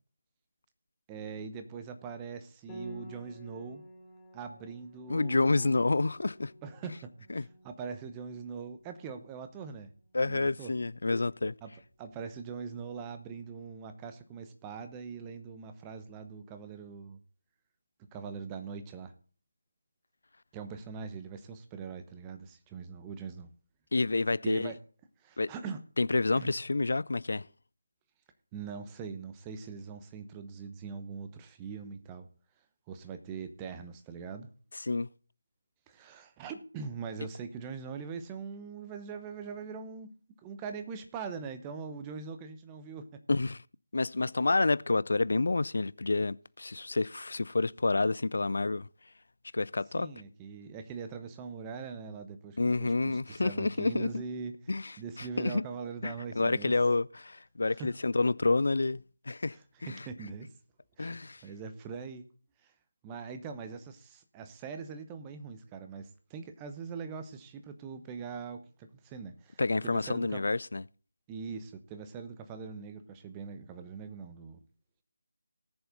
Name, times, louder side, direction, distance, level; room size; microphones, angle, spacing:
voice 1, 1.1-3.8 4.3-5.8 6.6-9.9 10.2-10.7 11.6-11.7 12.0-17.2 18.0-19.1 20.5-23.5 24.4-24.8 25.2-25.8 26.4-26.5 28.5-32.3 32.9-34.5 35.9-40.1 40.4-43.2 50.0-54.5 55.0-56.7 57.8-57.9 59.9-60.5 61.0-61.2 61.4-62.3 62.6-62.7 63.0-70.4 71.3-74.6, right 5 dB, 10° right, 1.0 m, -42 dB
Piano, 2.7-12.0, equal, 10° left, 2.8 m, -52 dB
voice 2, 5.1-6.5 7.3-7.4 10.1-11.5 23.9-24.7 25.4-25.5 26.0-27.5 34.8-35.1 43.3-43.6 43.9-48.9 49.5-50.1 52.6-54.2 54.7-55.6 56.0-59.6 59.8-60.1 61.0-61.4 69.6-70.8, left 3 dB, 55° left, 0.4 m, -29 dB
19.0 x 6.9 x 3.7 m
figure-of-eight pair, 160°, 0 cm